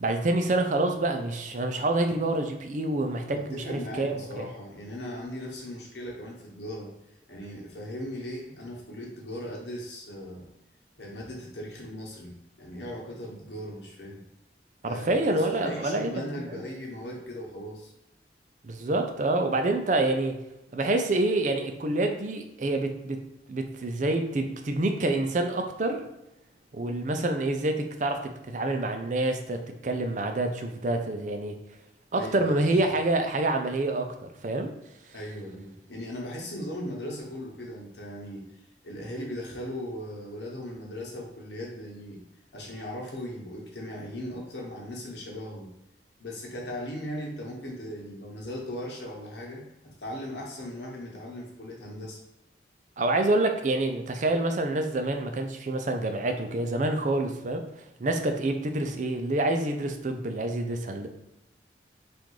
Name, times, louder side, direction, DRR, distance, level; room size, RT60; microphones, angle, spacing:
voice 1, 0.0-4.5 14.8-16.6 18.6-20.4 20.7-23.2 23.5-26.1 26.7-28.2 28.4-31.6 32.1-34.7 53.0-57.6 58.0-61.1, right 2 dB, 45° right, 6 dB, 0.5 m, -27 dB
voice 2, 3.3-6.9 7.3-10.5 11.0-14.2 14.9-17.9 32.1-32.9 35.1-42.2 42.5-45.7 46.2-52.2, equal, 70° left, -2 dB, 1.2 m, -38 dB
3.7 x 2.6 x 4.6 m, 0.88 s
head